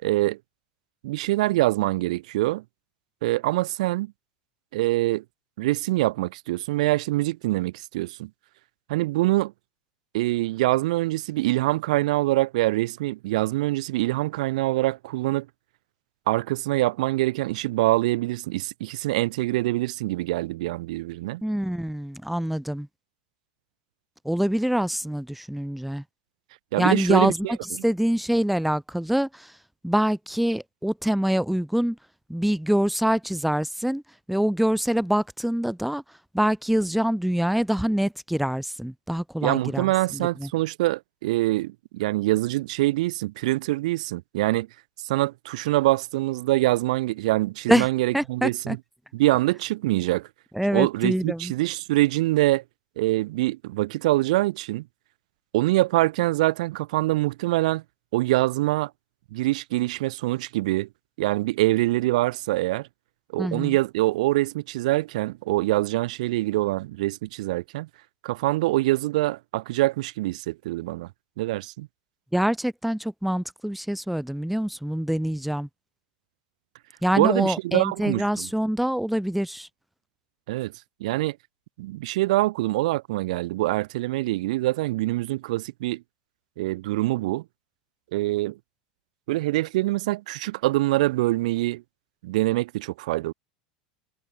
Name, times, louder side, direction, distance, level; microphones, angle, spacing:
voice 1, 0.0-0.4 1.0-2.6 3.2-4.1 4.7-5.2 5.6-8.3 8.9-9.5 10.1-15.5 16.3-21.4 26.7-27.5 39.4-44.7 45.0-48.8 49.1-50.3 50.7-52.6 53.0-54.8 55.5-57.8 58.1-58.9 59.3-60.9 61.2-62.9 63.3-67.9 68.2-71.1 71.4-71.9 77.2-78.5 80.5-80.7 81.0-81.4 81.8-86.0 86.6-87.4 88.1-88.6 89.3-91.8 92.2-93.3, right 18 dB, 70° right, 4.3 m, -24 dB
voice 2, 21.4-22.9 24.2-26.0 26.8-27.6 27.8-29.6 29.8-32.0 32.3-34.0 34.3-36.0 36.3-40.5 47.7-47.9 48.1-48.8 50.5-51.5 63.4-63.8 72.3-75.7 77.0-79.7, equal, ahead, 2.5 m, -25 dB
hypercardioid pair, 90°, 4 cm